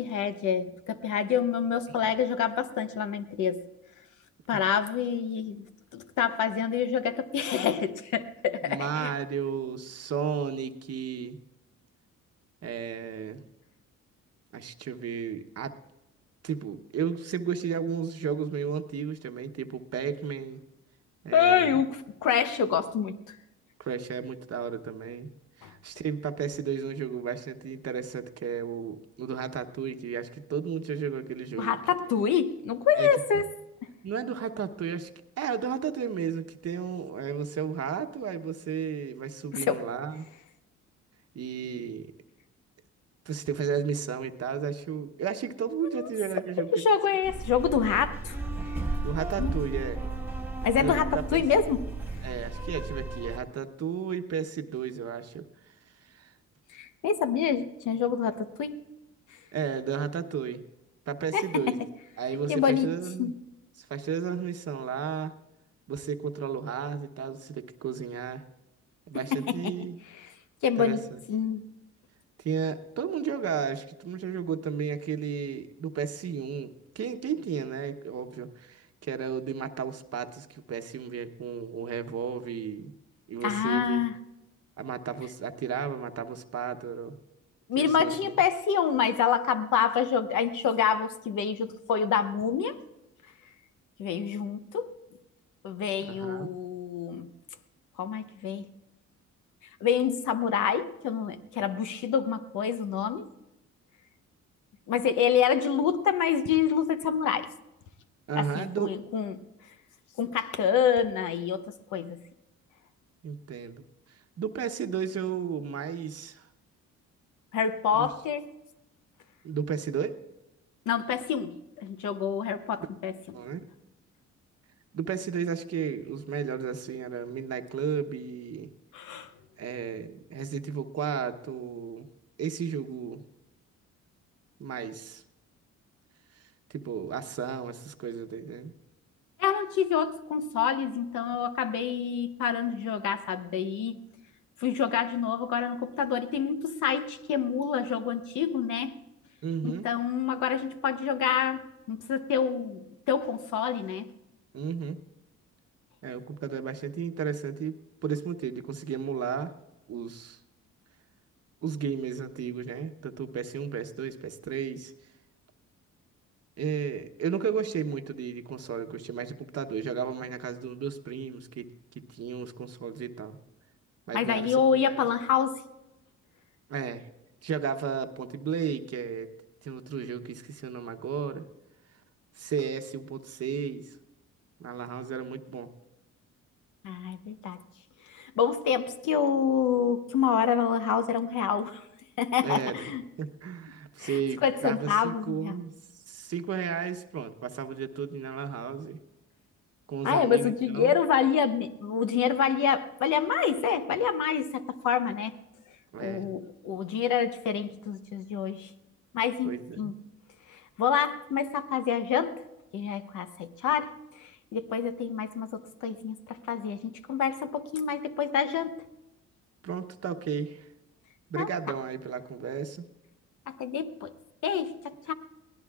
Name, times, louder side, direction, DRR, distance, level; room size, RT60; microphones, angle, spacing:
voice 1, 0.0-3.6 4.5-5.6 5.9-9.1 21.3-23.3 25.6-25.7 31.6-33.5 39.5-39.8 46.0-46.1 46.6-48.4 49.4-49.5 50.6-51.8 56.7-58.8 61.3-61.7 62.5-62.9 63.2-63.3 69.1-69.6 70.6-71.0 71.3-71.6 83.4-84.1 87.7-92.8 94.0-94.9 95.6-97.3 98.0-98.6 99.8-103.3 104.9-107.5 108.4-109.3 110.2-111.6 111.9-112.2 117.5-118.5 120.9-123.1 128.9-129.3 139.4-144.0 144.6-148.9 149.6-151.6 151.9-154.0 174.1-175.6 186.8-187.6 188.2-191.8 192.2-193.0 194.0-195.6 200.0-205.3 206.0-208.7 209.1-209.5 209.8-209.9 210.8-212.4 212.7-213.9 214.5-218.9 221.4-221.5 223.5-224.1 224.4-225.1, left 8 dB, 80° left, 11 dB, 0.9 m, -27 dB
voice 2, 8.6-11.4 12.6-13.4 14.5-15.7 16.4-20.6 21.2-21.8 23.8-25.3 25.6-31.8 32.9-33.1 34.0-35.1 35.4-40.3 41.3-42.1 43.3-46.8 49.0-50.1 50.8-51.4 52.2-55.5 56.1-56.3 59.5-60.6 61.1-61.8 62.2-63.3 63.8-65.3 65.9-68.4 69.1-70.0 70.8-71.2 72.4-82.9 83.3-84.0 84.8-87.2 87.8-88.4 96.1-96.5 108.3-109.0 113.2-113.9 114.4-116.4 118.0-118.1 119.4-120.1 123.3-123.6 124.9-128.7 129.6-132.1 132.4-133.2 134.6-135.2 136.7-138.7 149.4-149.9 154.5-155.0 156.0-157.8 158.0-159.5 159.9-160.4 161.6-164.9 166.6-171.7 171.9-173.4 174.1-175.0 176.7-177.1 177.4-179.3 179.6-181.4 182.4-184.0 184.6-185.7 192.4-192.9 193.2-195.7 196.1-199.0 199.9-201.0 205.9-206.3 209.4-209.9 219.6-220.7 221.3-222.8, right 7 dB, 55° right, 8 dB, 1.0 m, -33 dB
sound 1, 47.2-53.4, right 2 dB, 5° right, 1.4 m, -34 dB
22.5 x 17.0 x 2.4 m, 0.95 s
cardioid pair, 90°, 30 cm